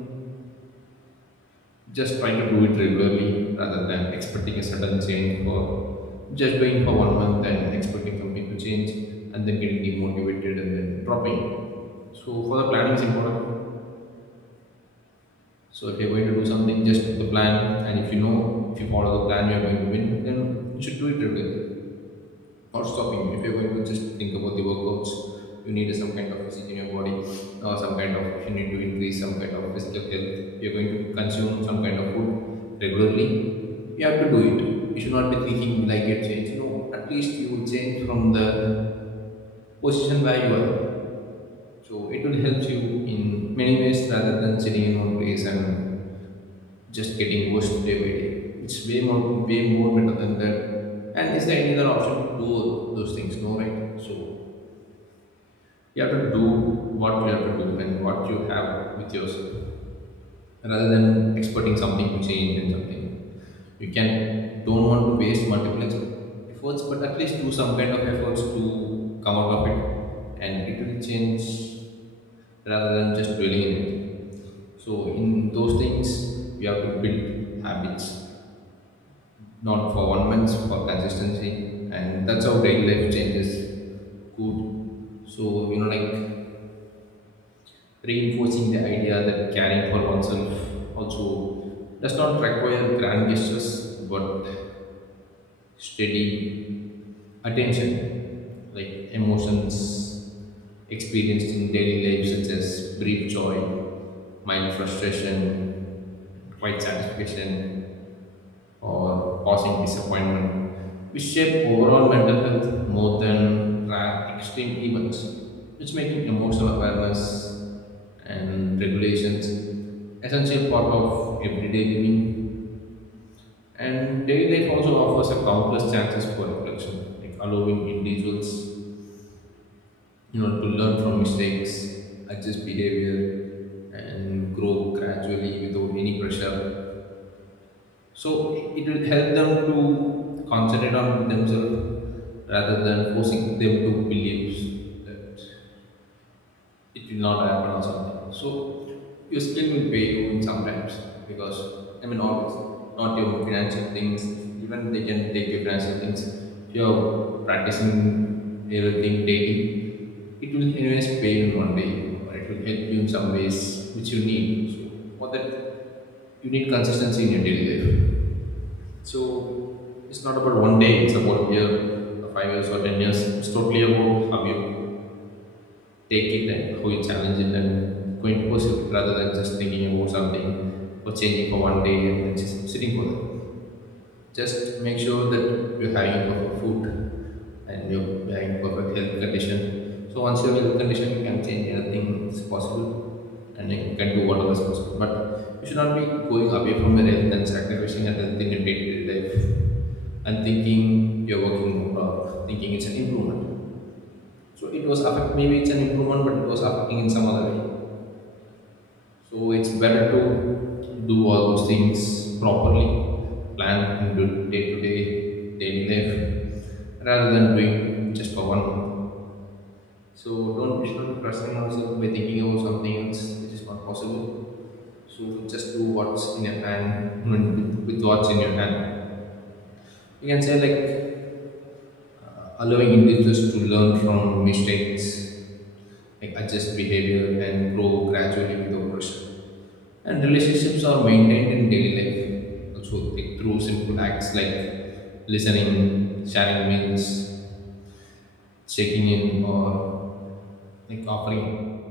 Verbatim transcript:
Just trying to do it regularly rather than expecting a sudden change for just doing for one month and expecting something to change and then getting demotivated and then dropping it. So for the planning is important. So if you're going to do something, just put the plan, and if you know if you follow the plan, you're going to win. Then you should do it regularly. Not stopping you. If you're going to just think about the workouts, you need some kind of physique in your body, or some kind of if you need to increase some kind of physical health. You're going to consume some kind of food regularly. You have to do it. You should not be thinking like it change. No, at least you will change from the position where you are. So it will help you in many ways rather than sitting in one place and just getting worse day by day. It's way more way more better than that. And is there any other option to do those things? No, right? So you have to do what you have to do and what you have with yourself. Rather than expecting something to change and something. You can don't want to waste multiple ex- efforts, but at least do some kind of efforts to come out of it and it will change rather than just dwelling in it. So in those things we have to build habits, not for one month, for consistency, and that's how daily life changes. Good. So you know, like reinforcing the idea that caring for oneself also does not require grand gestures, but steady attention, like emotions experienced in daily life, such as brief joy, mild frustration, quiet satisfaction, or passing disappointment, which shape overall mental health more than rare extreme events, which making emotional awareness and regulations essential part of everyday living. And daily life also offers a countless chances for reflection, like allowing individuals, you know, to learn from mistakes, adjust behavior, and grow gradually without any pressure. So it will help them to concentrate on themselves rather than forcing them to believe that it will not happen or something. So your skill will pay you in sometimes because I mean always not your financial things, even they can take your financial things. If you're practicing everything daily, it will anyways pay you in one day or it will help you in some ways which you need. So for that you need consistency in your daily life. So it's not about one day, it's about a year, or five years or ten years. It's totally about how you take it and how you challenge it and going to pursue it rather than just thinking about something or changing for one day and then just sitting for that. Just make sure that you're having proper food and you're having perfect health condition. So once you're health condition, you can change anything is possible and you can do whatever is possible. But you should not be going away from your health and sacrificing your health in your day-to-day life and thinking you're working more or thinking it's an improvement. So it was affect maybe it's an improvement, but it was affecting in some other way. So it's better to do all those things properly, plan into day to day daily life rather than doing just for one month. So don't we should not be pressing ourselves by thinking about something else which is not possible. So just do what's in your hand with with what's in your hand. You can say like uh, allowing individuals to learn from mistakes, like adjust behavior and grow gradually without pressure. And relationships are maintained in daily life also like, through simple acts like listening, sharing meals, checking in, or like offering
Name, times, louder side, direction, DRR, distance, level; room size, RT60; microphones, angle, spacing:
voice 1, 1.9-5.7 6.3-8.9 9.3-11.4 12.3-13.4 15.8-18.5 18.7-20.5 20.8-21.5 22.7-25.1 25.6-30.3 30.6-32.3 32.8-33.3 34.0-34.5 34.9-38.6 39.8-40.8 41.9-45.7 46.9-48.3 48.7-50.6 51.1-53.7 54.0-54.3 56.0-59.4 60.6-63.0 63.8-64.1 64.5-65.9 66.6-68.9 69.2-69.7 70.4-71.7 72.7-73.8 74.9-76.3 76.6-77.2 77.6-78.1 79.4-81.6 81.9-83.6 84.4-84.6 85.3-86.2 88.0-91.4 92.0-94.6 95.8-96.4 97.4-98.0 98.7-100.1 100.9-103.7 104.4-105.6 106.6-107.6 108.8-110.5 111.1-115.3 115.8-117.5 118.2-119.4 120.2-121.1 121.4-122.2 123.7-128.6 130.3-131.9 132.3-133.2 133.9-136.6 138.1-140.0 140.5-141.8 142.5-144.7 145.1-145.5 147.1-148.0 148.3-148.6 149.3-151.0 151.3-151.6 152.0-152.5 153.0-154.3 154.6-156.2 156.7-157.0 157.5-158.2 158.7-159.6 160.4-164.4 164.8-164.9 165.2-165.4 166.4-168.0 169.0-169.4 170.1-171.7 172.2-174.7 176.1-177.9 178.2-180.5 181.1-183.2 184.3-185.5 185.8-186.9 187.7-189.6 190.1-192.9 193.5-195.1 195.6-199.7 200.2-202.1 202.5-203.4 204.6-207.6 209.3-210.4 211.0-212.9 213.6-215.1 215.6-216.3 217.0-218.8 220.2-224.2 225.2-227.0 227.2-228.8 229.8-230.8 232.2-235.3 236.2-239.2 240.0-242.3 242.8-243.0 243.4-244.5 245.3-245.9 246.3-247.2 248.7-249.9 250.9-251.5, left 1 dB, 65° left, -1 dB, 2.4 m, -23 dB
9.9 x 7.3 x 7.1 m, 2.2 s
head